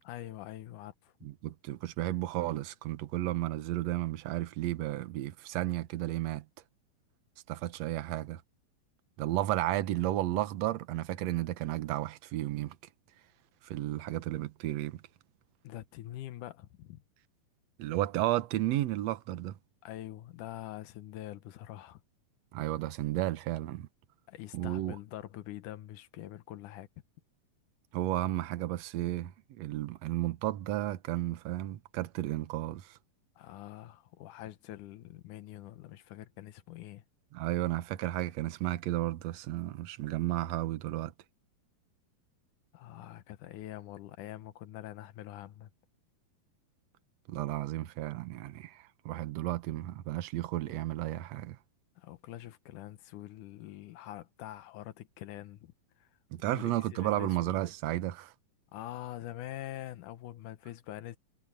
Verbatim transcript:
ايوه ايوه عارفه. كنت كنتش بحبه خالص، كنت كل ما انزله دايما مش عارف ليه ب... بي- في ثانية كده ليه مات، مستفادش اي حاجة. ده اللافا العادي اللي هو الاخضر، انا فاكر ان ده كان اجدع واحد فيهم يمكن، في الحاجات اللي بتطير يمكن. ده التنين بقى. اللي هو الت- اه التنين الاخضر ده. ايوه ده سندال بصراحة. ايوه ده سندال فعلا. يستحمل ضرب، بيدمش، بيعمل كل حاجة. وهو اهم حاجة بس ايه، الم- المنطاد ده كان فاهم كارت الانقاذ. اه وحشد المينيون ولا مش فاكر كان اسمه ايه. ايوه انا فاكر حاجة كان اسمها كده برضه، بس انا مش مجمعها اوي دلوقتي. اه كانت ايام والله، ايام ما كنا لا نحمل هما. لا العظيم فعلا يعني، الواحد دلوقتي ما بقاش ليه خلق يعمل اي حاجة. او كلاش اوف كلانس والحرب بتاع حوارات الكلان. انت عارف ان انا والاي سي كنت ام بلعب ام اس المزرعة والكده. السعيدة؟ اه زمان اول ما الفيس بقى نزل.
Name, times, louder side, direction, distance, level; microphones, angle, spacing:
voice 1, 0.0-1.1 15.6-17.0 19.8-22.0 24.3-26.9 33.4-37.0 42.7-45.7 52.0-55.7 56.0-56.1 56.5-57.5 58.7-61.2, left 13 dB, 70° left, 2.2 m, -44 dB
voice 2, 1.2-6.4 7.5-8.4 9.2-12.8 13.6-15.0 17.8-19.6 22.5-23.9 24.5-25.0 27.9-33.0 37.3-41.1 47.3-51.6 56.3-58.3, right 15 dB, 75° right, 1.6 m, -33 dB
omnidirectional pair, 4.2 m